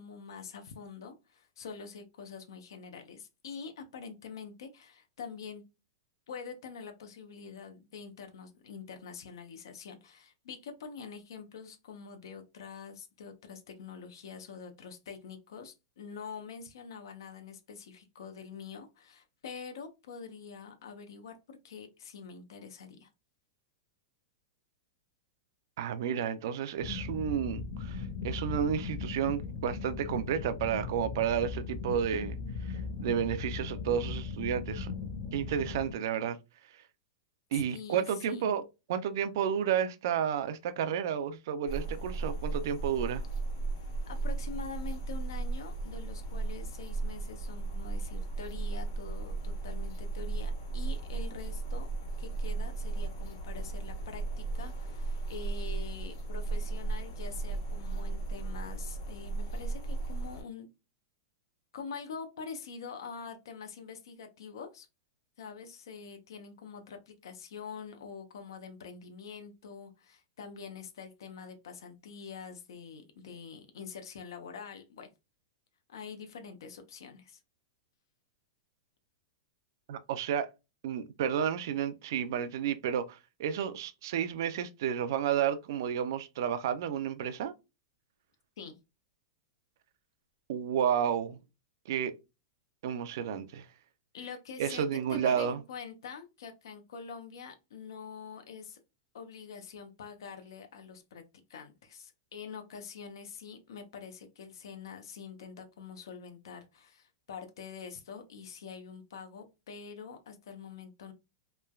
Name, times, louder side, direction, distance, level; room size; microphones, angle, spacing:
voice 1, 0.0-5.6 6.3-23.1 37.5-38.5 44.1-51.9 52.2-60.7 61.7-64.9 65.4-75.1 75.9-77.4 88.6-88.8 94.1-98.8 99.1-101.2 101.5-111.1, left 6 dB, 85° left, 0.6 m, -45 dB
voice 2, 25.8-32.4 32.6-34.9 35.3-36.4 37.5-38.6 38.9-43.2 79.9-80.5 80.8-87.5 90.5-91.4 91.9-92.1 92.8-93.7 94.6-95.6, right 8 dB, 60° right, 0.4 m, -31 dB
sound 1, 26.8-36.0, left 4 dB, 40° left, 0.4 m, -38 dB
sound 2, 41.7-60.4, right 3 dB, 60° left, 1.2 m, -35 dB
3.1 x 2.2 x 2.2 m
supercardioid pair, 165°, 2 cm